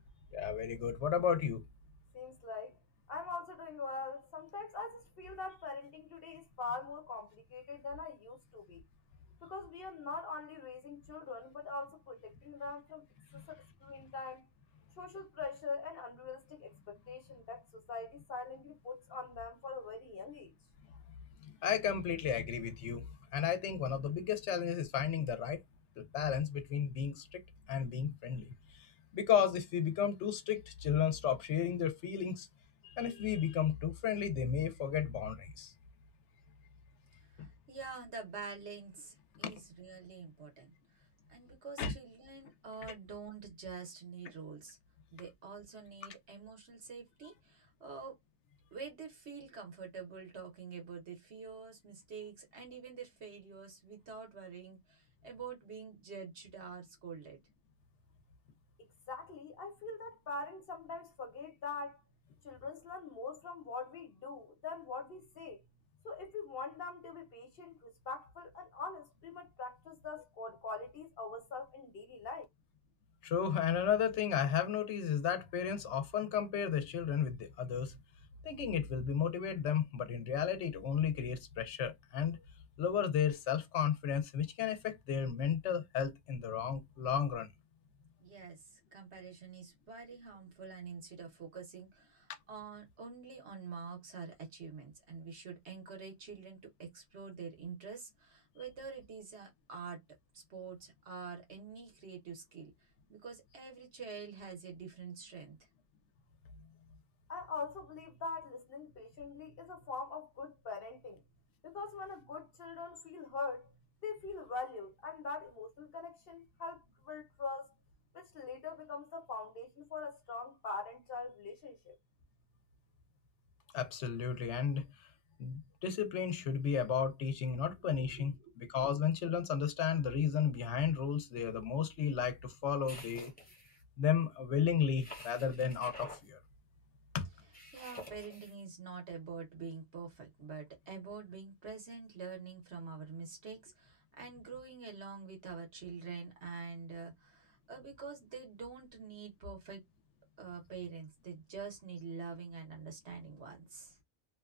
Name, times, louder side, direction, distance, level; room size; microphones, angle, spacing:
voice 1, 0.3-1.6 13.3-13.4 21.6-23.1 23.3-25.6 26.0-27.4 27.7-28.5 28.7-32.5 32.8-35.7 37.4-37.5 39.4-39.5 41.8-41.9 73.2-78.0 78.4-82.4 82.8-87.5 123.7-124.9 125.4-133.3 134.0-136.4 137.1-137.3, left 8 dB, 90° left, 1.0 m, -33 dB
voice 2, 2.1-2.8 3.1-8.8 9.4-13.0 13.3-14.5 15.0-20.5 58.8-62.0 62.4-65.6 66.0-72.4 107.3-111.2 111.6-113.7 114.0-117.7 118.1-121.9, left 4 dB, 60° left, 1.0 m, -43 dB
voice 3, 37.3-44.8 45.1-48.1 48.7-57.4 88.2-100.0 100.3-102.7 103.1-105.6 127.8-127.9 128.4-128.5 137.7-149.8 150.4-154.0, right 5 dB, 75° right, 1.3 m, -47 dB
sound 1, 132.8-133.8 135.0-136.2 137.5-138.5, left 1 dB, 10° left, 0.6 m, -50 dB
2.9 x 2.2 x 2.3 m
omnidirectional pair, 1.1 m